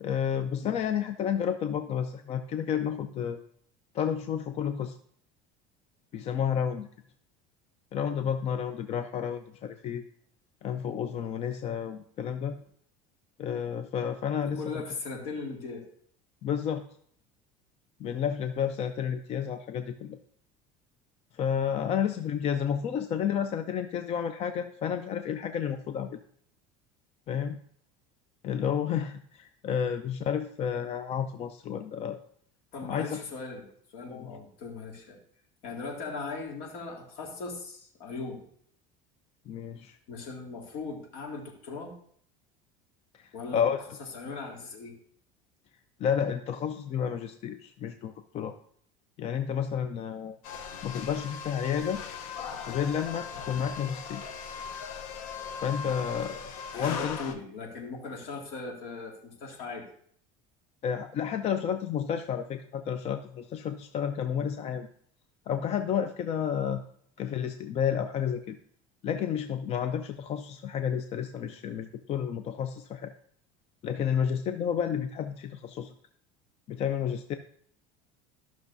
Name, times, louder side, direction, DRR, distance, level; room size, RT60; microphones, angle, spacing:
voice 1, 0.0-3.4 3.9-4.9 6.1-6.9 7.9-10.0 10.6-12.6 13.4-14.6 16.4-16.8 18.0-20.2 21.3-26.2 27.3-27.6 28.4-32.2 32.9-33.2 34.1-34.3 39.5-40.0 43.1-43.8 46.0-48.6 49.2-50.4 50.8-52.0 52.7-54.4 55.6-57.2 60.8-64.9 65.5-66.8 67.2-68.6 69.0-73.1 73.8-75.9 76.7-77.4, left 8 dB, 40° left, 8 dB, 0.5 m, -31 dB
voice 2, 14.5-15.8 32.7-35.2 35.6-38.4 40.1-41.9 43.3-43.7 44.1-45.0 56.7-59.9, left 4 dB, 65° left, 0 dB, 2.2 m, -39 dB
sound 1, 50.4-57.3, left 6 dB, 90° left, 0.9 m, -39 dB
13.5 x 6.1 x 2.6 m, 0.62 s
cardioid pair, 135°, 17 cm